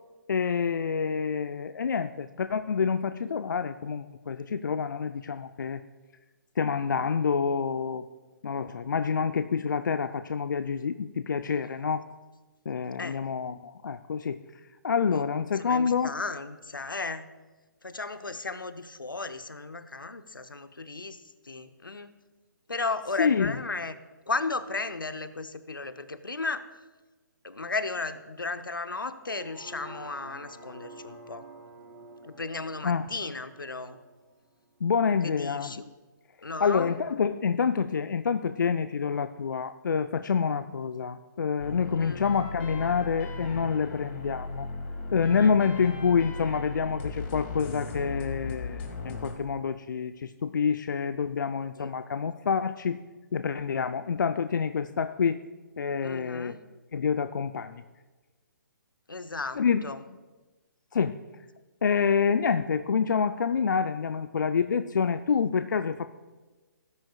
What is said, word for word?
E, e niente, sperando di non farci trovare, comunque se ci trovano noi diciamo che stiamo andando, non lo so, immagino anche qui sulla Terra facciamo viaggi si- di piacere, no? Eh, Eh, andiamo, ecco sì. Allora, un siamo in secondo. vacanza, eh. Facciamo così, siamo di fuori, siamo in vacanza, siamo turisti. Mm. Però ora il Sì, problema è quando prenderle queste pillole, perché prima, magari ora durante la notte riusciamo a nasconderci un po'. Le prendiamo ah, domattina, però. buona Che idea. dici? Allora, No? intanto, intanto, tie- intanto tieni, ti do la tua. Eh, facciamo una cosa. Eh, noi cominciamo a Mm. camminare e non le prendiamo. Eh, nel momento in cui, insomma, vediamo che c'è qualcosa che, che in qualche modo ci, ci stupisce, dobbiamo, Mm. insomma, camuffarci, le prendiamo. Intanto tieni questa qui Mhm. e che Dio ti accompagni. Per Esatto. il- Sì. E niente, cominciamo a camminare, andiamo in quella direzione. Tu per caso hai fatto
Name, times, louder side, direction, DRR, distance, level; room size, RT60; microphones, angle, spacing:
voice 1, 0.3-5.8 6.6-8.1 8.4-12.0 12.7-16.1 23.2-23.5 32.8-33.0 34.8-35.7 36.6-44.7 45.1-53.0 53.3-55.4 55.8-56.5 56.9-57.8 59.6-59.8 60.9-61.2 61.8-66.1, left 6 dB, 70° left, 10 dB, 0.4 m, -27 dB
voice 2, 15.1-17.3 17.8-22.2 22.7-24.0 24.3-26.6 27.4-31.5 32.2-34.0 35.2-35.8 36.4-37.0 41.9-42.3 45.4-45.6 51.8-51.9 56.0-56.6 59.1-60.1, left 3 dB, 90° left, 11 dB, 0.8 m, -35 dB
sound 1, 29.1-35.3 35.7-35.8, right 2 dB, 15° right, 3.1 m, -49 dB
sound 2, 41.6-49.4, left 3 dB, 30° left, 1.8 m, -37 dB
18.0 x 9.6 x 2.3 m, 1.2 s
figure-of-eight pair, 135°, 11 cm